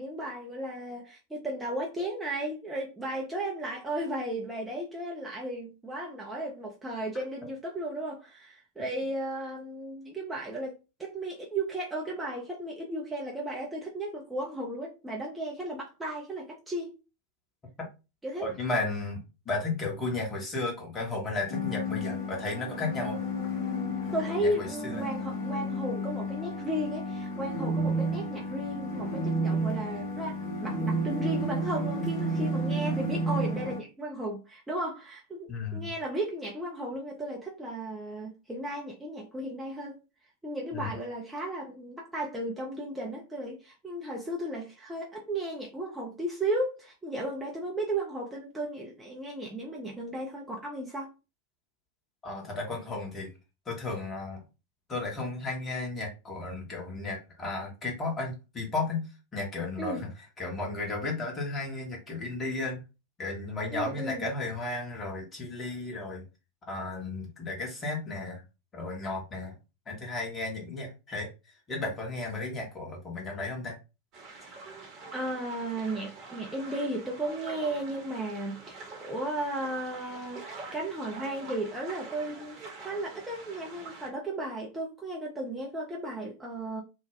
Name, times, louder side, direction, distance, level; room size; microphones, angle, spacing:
voice 1, 0.0-16.9 18.2-18.5 24.1-40.0 40.4-51.1 59.8-60.0 63.7-64.3 75.1-86.8, right 1 dB, 10° right, 0.6 m, -35 dB
voice 2, 18.4-19.2 19.4-23.2 24.3-25.0 27.8-27.9 35.5-35.9 40.7-40.9 52.2-53.3 53.7-54.4 54.9-60.1 60.4-62.8 63.2-66.2 66.7-68.4 68.7-69.5 69.9-71.3 71.7-73.8, left 3 dB, 20° left, 1.1 m, -34 dB
sound 1, 21.5-33.8, right 1 dB, 45° left, 0.7 m, -31 dB
sound 2, 74.1-84.1, right 3 dB, 35° right, 1.0 m, -45 dB
2.7 x 2.1 x 3.2 m
figure-of-eight pair, 90°, 0 cm